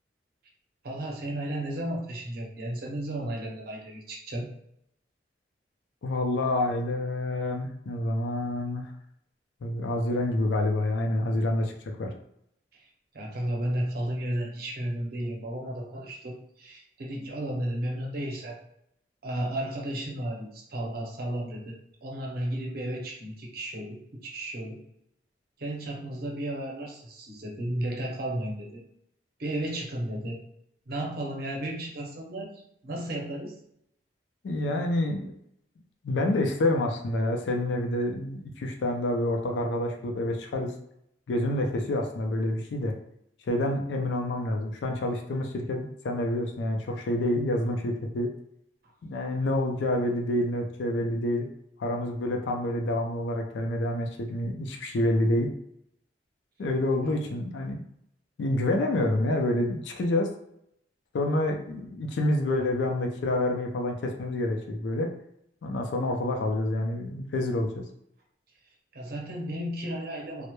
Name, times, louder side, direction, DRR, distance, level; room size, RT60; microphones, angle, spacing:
voice 1, 0.8-4.5 12.7-12.9 13.1-18.6 19.2-21.7 22.0-24.8 25.6-28.8 29.4-30.4 30.9-33.5 57.0-57.1 68.9-70.5, right 1 dB, 60° right, -1 dB, 0.6 m, -33 dB
voice 2, 6.0-8.9 9.6-11.7 12.0-12.1 34.4-35.3 36.0-40.7 41.3-43.0 43.5-48.3 49.0-51.5 51.8-55.5 56.6-57.8 58.4-60.3 61.1-65.1 65.6-67.8, left 1 dB, 90° left, 3 dB, 0.4 m, -28 dB
2.1 x 2.0 x 2.9 m, 0.75 s
head